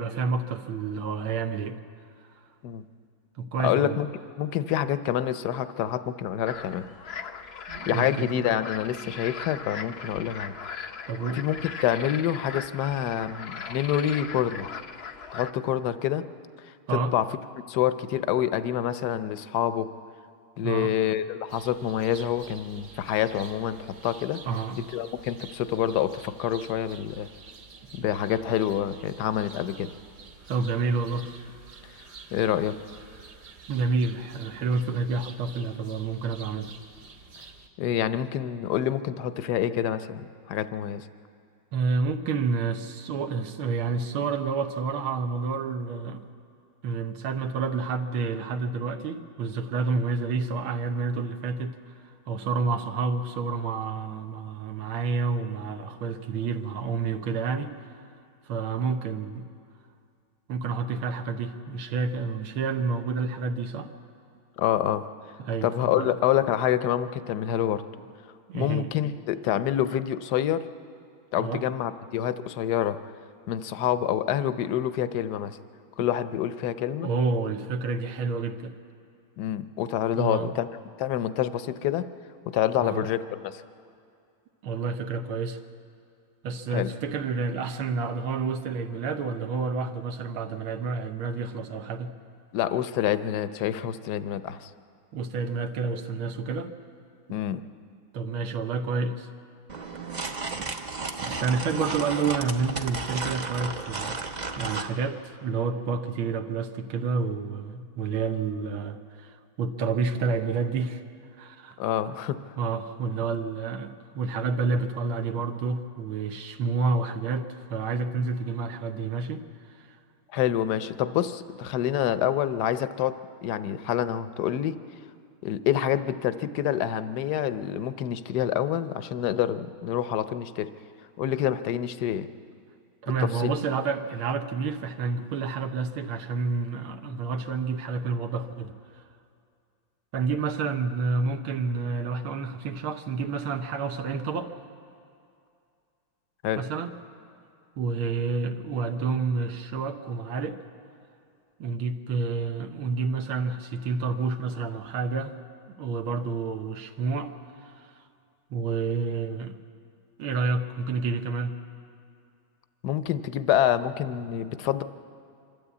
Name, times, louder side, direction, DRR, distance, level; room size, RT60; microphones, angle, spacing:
voice 1, 0.0-1.8 3.4-4.0 7.7-8.3 11.1-11.4 16.9-17.1 20.6-20.9 24.5-24.8 30.5-31.3 33.7-36.7 41.7-46.2 46.8-51.8 52.3-57.7 58.5-59.5 60.5-63.9 65.4-66.1 68.5-68.9 71.4-71.6 76.7-78.7 80.2-80.5 82.8-83.1 84.6-85.6 86.4-92.1 95.1-96.7 98.1-99.3 100.6-100.7 101.2-104.2 104.6-111.0 111.4-111.8 112.6-119.4 119.8-119.9 133.0-138.7 140.1-144.5 146.6-146.9 147.8-150.6 151.6-155.4 155.8-157.3 157.7-157.9 158.5-159.6 160.2-161.6, right 4 dB, 90° right, 6 dB, 1.9 m, -29 dB
voice 2, 3.6-4.1 4.4-6.8 7.9-10.5 11.3-11.6 11.8-14.7 15.3-16.2 16.6-17.3 17.7-19.9 20.6-24.4 24.9-27.3 27.9-29.9 32.3-32.7 37.8-41.1 64.6-65.0 65.6-67.8 68.5-70.7 71.3-73.0 73.5-75.6 76.0-77.1 79.4-80.7 81.0-82.1 82.5-83.6 86.7-86.9 92.5-94.7 97.3-97.6 111.8-112.4 120.3-124.7 125.4-130.7 131.2-132.3 133.1-133.5 146.4-146.6 162.8-164.8, left 11 dB, 65° left, 13 dB, 1.0 m, -27 dB
sound 1, 6.5-15.5, left 6 dB, 85° left, 0.5 m, -39 dB
sound 2, 21.5-37.7, right 4 dB, 55° right, 2.0 m, -49 dB
sound 3, 99.7-104.9, right 3 dB, 35° right, 0.7 m, -33 dB
26.0 x 12.5 x 8.3 m, 2.4 s
omnidirectional pair, 2.2 m